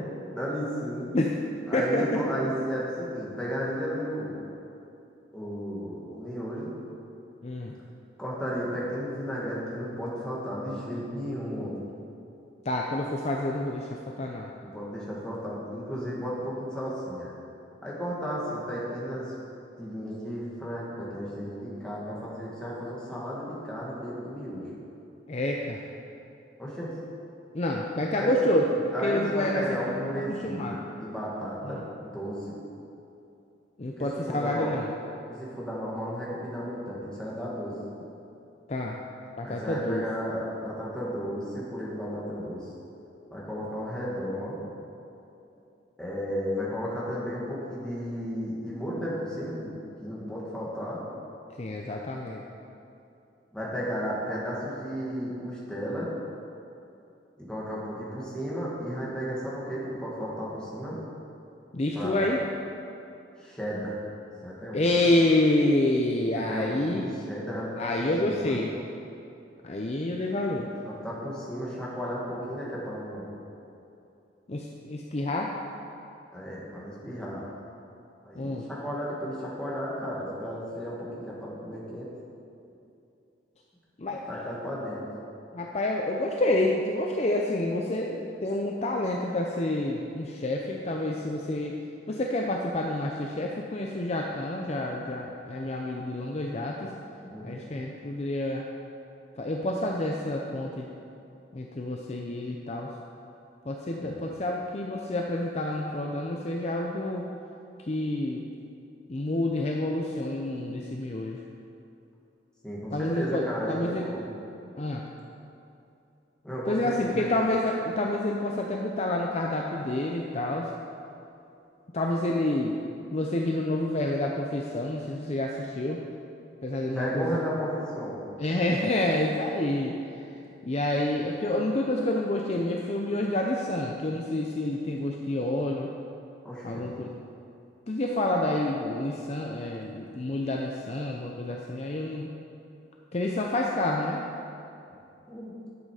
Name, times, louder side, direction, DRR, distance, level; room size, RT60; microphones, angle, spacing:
voice 1, 0.3-1.1 1.7-4.4 5.3-6.7 8.2-11.8 14.6-17.3 17.8-19.3 19.8-24.7 26.6-26.9 28.1-28.3 28.9-32.6 34.0-34.7 35.3-37.7 39.4-42.7 43.3-44.5 46.0-49.7 50.0-51.0 53.5-56.1 57.4-61.0 61.9-62.3 63.4-64.0 64.4-64.8 65.0-65.1 66.3-68.6 70.8-73.3 76.3-77.5 78.2-82.1 84.0-85.0 97.2-97.6 104.0-104.2 112.6-114.2 116.4-117.3 126.9-128.2 136.4-136.9 145.3-145.5, equal, 5° left, -7 dB, 2.0 m, -34 dB
voice 2, 1.7-2.0 7.4-7.7 12.7-14.5 25.3-25.8 27.5-30.1 30.4-30.8 31.6-31.8 33.8-34.9 38.7-39.0 39.4-40.0 51.6-52.4 61.7-62.4 64.7-67.1 67.8-68.7 69.6-70.7 74.5-75.5 78.4-78.7 84.0-84.2 85.5-91.7 92.1-96.9 97.4-98.6 99.4-100.9 101.5-102.9 103.7-107.3 107.9-108.4 109.1-111.4 112.9-114.1 114.8-115.0 116.7-120.7 121.9-122.7 123.1-126.0 126.6-127.3 128.4-130.0 130.7-135.9 136.6-137.1 137.9-142.3 143.1-144.2, left 1 dB, 35° left, 0 dB, 0.6 m, -28 dB
11.0 x 7.9 x 4.9 m, 2.7 s
head